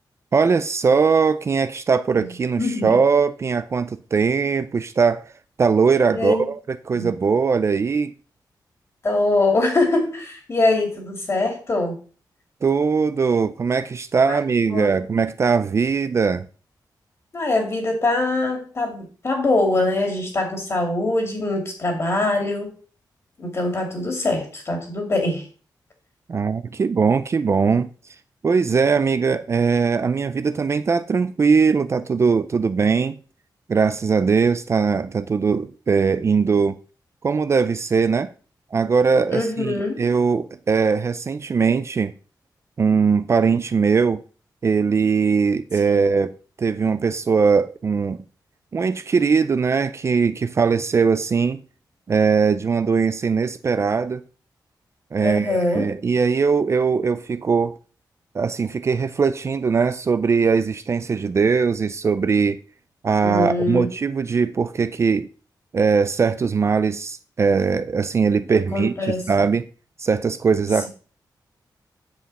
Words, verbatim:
Olha só quem é que está por aqui no shopping, há quanto tempo? Está, tá loira E aí, agora, que coisa boa, olha aí. tô. E aí, tudo certo? Tudo. Como é que está, Ai, que amiga? bom. Como é que está a vida? Ai, a vida tá, tá, tá boa, né? A gente tá com saúde, muito trabalho, então tá tudo certo, tá tudo bem. Ah, que bom, que bom. Pois é, amiga, é, a minha vida também está tranquilo, está tudo, tudo bem, graças a Deus, está tá tá tudo é, indo como deve ser, né? Agora, assim, Uhum. eu é, recentemente um parente meu, ele Sim. é, teve uma pessoa, um, um ente querido, né, que, que faleceu assim, é, de uma doença inesperada. Aham. É, e aí eu, eu, eu fico, assim, fiquei refletindo, né, sobre a existência de Deus e sobre a, o Hum, motivo de por que que é, certos males, é, assim, ele permite, acontece. sabe? Certas coisas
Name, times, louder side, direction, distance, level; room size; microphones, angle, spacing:
voice 1, 0.3-5.3 5.6-8.1 12.6-16.5 26.3-27.9 28.4-33.2 33.7-36.8 37.2-38.3 38.7-42.1 42.8-44.2 44.6-48.2 48.7-51.6 52.1-54.2 55.1-57.7 58.3-62.6 63.0-65.3 65.7-69.7 70.0-70.9, right 5 dB, 40° right, 0.4 m, -20 dB
voice 2, 2.6-3.0 6.1-6.5 6.9-7.1 9.0-12.0 14.3-14.4 14.7-14.9 17.3-22.7 23.4-25.5 39.3-40.0 45.8-46.2 55.2-55.9 63.2-63.9 68.7-69.2, left 2 dB, 35° left, 2.5 m, -23 dB
8.3 x 7.5 x 4.2 m
wide cardioid pair, 165°, 8 cm